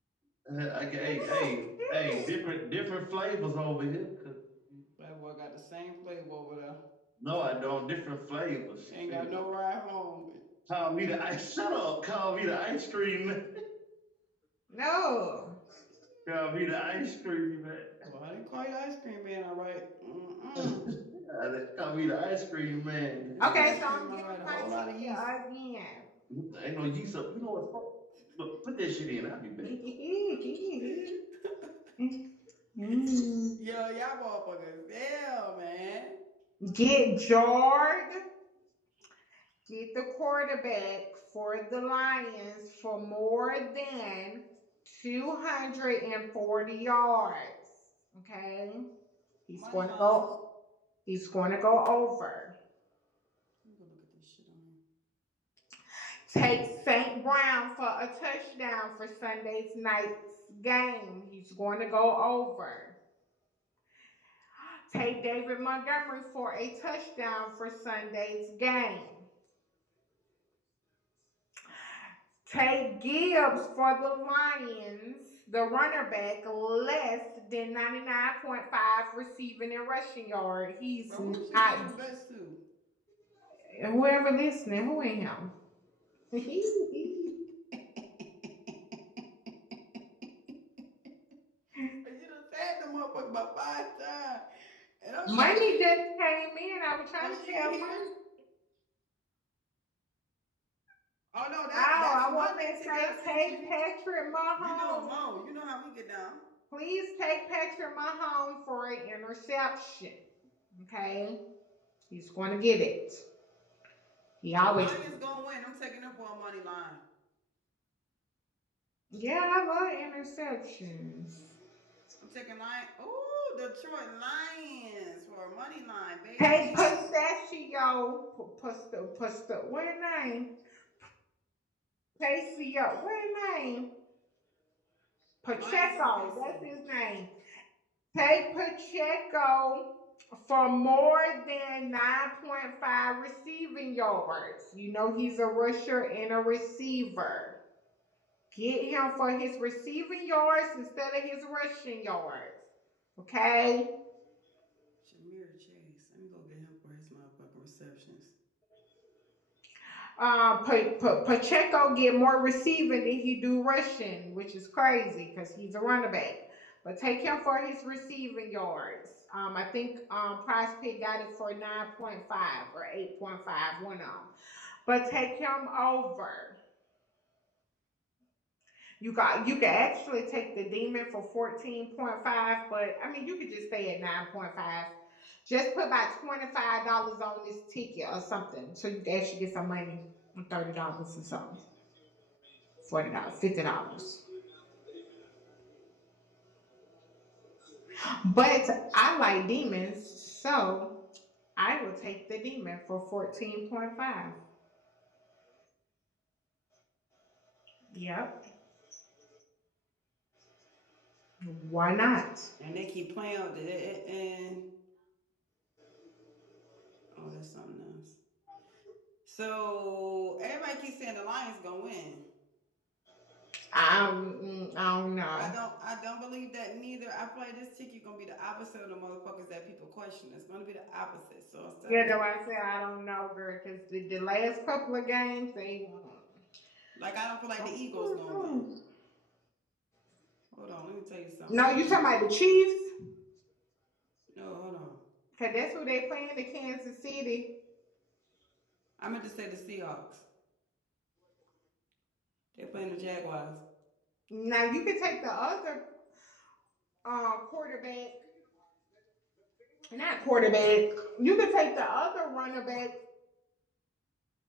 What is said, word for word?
Uh, I, hey, hey, hey, different different flavors over here. 'Cause- That boy got the same flavor over there. No, I don't. Different flavors. Ain't got no ride home. Call me the ice. Shut up. Call me the ice cream man. No. Call me the ice cream man. Well, I didn't call you ice cream man, all right? Mm-mm. Call me the ice cream man. Okay, so I'm getting right, my lot of yeast again. Ain't no yeast up. You know what? Look, put that shit in. I'll be back. Yo, y'all motherfuckers hell, man. Get George. Get the quarterback for the Lions for more than two hundred forty yards. Okay, he's My going to go. He's going to go over. Let me go look at this shit on here. Take Saint Brown for a touchdown for Sunday night's game. He's going to go over. Take David Montgomery for a touchdown for Sunday's game. Take Gibbs for the Lions, the runner back, less than ninety-nine point five receiving and rushing yard. He's Bro, not. Best too? Whoever listening, who ain't him? The motherfucker about five times. And I'm Money just came in. I was trying to tell Money. Oh no, that, oh, I want to say take Patrick Mahomes. You know, you know how we get down. Please take Patrick Mahomes for an interception. Okay, he's going to get it. He always. Lions gonna win. I'm taking them for a money line. Yeah, I love interceptions. I'm taking Lions. Ooh, Detroit Lions for a money line, baby. Hey, Pistachio. Pasta, pasta. What name? Paceo. What name? Pacheco. That's his name. Take Pacheco for more than nine point five receiving yards. You know he's a rusher and a receiver. Get him for his receiving yards instead of his rushing yards. Okay? Ja'Marr Chase. Let me go get him for his motherfucking receptions. Uh, pa- pa- Pacheco get more receiving than he do rushing, which is crazy because he's a running back. But take him for his receiving yards. Um, I think um, Price Pick got it for nine point five or eight point five, one of them. But take him over. You got you can actually take the Demon for fourteen point five, but I mean you could just stay at nine point five. Just put about twenty-five dollars on this ticket or something, so you can actually get some money, thirty dollars or something, forty dollars, fifty dollars. But I like Demons, so I will take the Demon for fourteen point five. Yep. Why not? And they keep playing with it, and oh, that's something else. So everybody keeps saying the Lions gonna win. Um, I don't know. I don't. I don't believe that neither. I feel like this ticket gonna be the opposite of the motherfuckers that people question. It's gonna be the opposite. So instead yeah, that's why I say I don't know, girl. Because the, the last couple of games, they like I don't feel like the Eagles gonna win. Hold on, let me tell you something. No, you talking about the Chiefs? No, hold on. Cause that's who they playing, the Kansas City. I meant to say the Seahawks. They're playing the Jaguars. Now you can take the other uh, quarterback, not quarterback. You can take the other runner back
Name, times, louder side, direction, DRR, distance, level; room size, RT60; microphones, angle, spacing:
voice 1, 0.4-1.6 1.9-4.4 4.7-4.8 7.2-9.3 10.7-13.6 16.3-18.1 20.5-23.7 26.3-27.8 28.3-29.7, right 1 dB, 10° right, -5 dB, 2.3 m, -35 dB
voice 2, 1.2-1.5 1.8-2.3 14.7-15.8 23.4-24.6 25.0-26.0 29.7-31.1 32.0-32.2 32.8-33.6 36.6-38.2 39.7-41.0 41.3-44.4 44.9-47.5 48.3-48.8 49.5-50.3 51.1-52.5 55.9-60.1 60.5-62.9 64.5-69.1 71.7-72.1 72.5-75.2 75.5-81.9 83.7-85.5 86.3-87.5 91.7-91.9 95.3-98.0 101.7-105.2 106.7-110.1 110.9-111.4 112.1-113.2 114.4-114.9 119.1-121.5 126.4-130.4 132.2-133.8 135.4-137.6 138.1-139.8 140.5-147.5 148.5-152.5 153.3-153.9 159.8-169.0 169.3-176.5 178.8-184.8 185.2-190.0 190.3-191.6 192.8-195.0 197.7-200.9 201.6-204.3 207.9-208.3 208.9-209.0 211.4-212.5 218.5-218.6 223.5-225.5 231.9-236.2 238.0-238.7 241.5-242.7 245.4-247.4 254.3-255.8 257.0-258.1 259.9-263.0, equal, 15° left, -1 dB, 0.8 m, -31 dB
voice 3, 5.0-6.8 8.9-10.4 15.9-17.4 18.1-20.9 23.2-25.3 30.8-31.5 32.8-33.1 33.6-36.2 39.0-39.1 49.5-50.2 53.6-54.8 81.1-82.5 86.3-86.5 87.7-88.0 88.7-89.2 89.9-90.0 91.7-95.8 97.2-98.1 101.3-103.7 104.6-106.4 114.6-116.9 122.2-126.9 135.5-136.7 155.1-158.2 212.6-214.6 217.2-218.0 219.3-222.3 225.3-232.2 235.6-235.8 237.0-238.6 240.6-242.0 244.4-245.0 249.0-250.2 252.5-253.6, right 2 dB, 45° right, 1 dB, 1.0 m, -41 dB
12.0 x 5.5 x 2.5 m, 0.90 s
head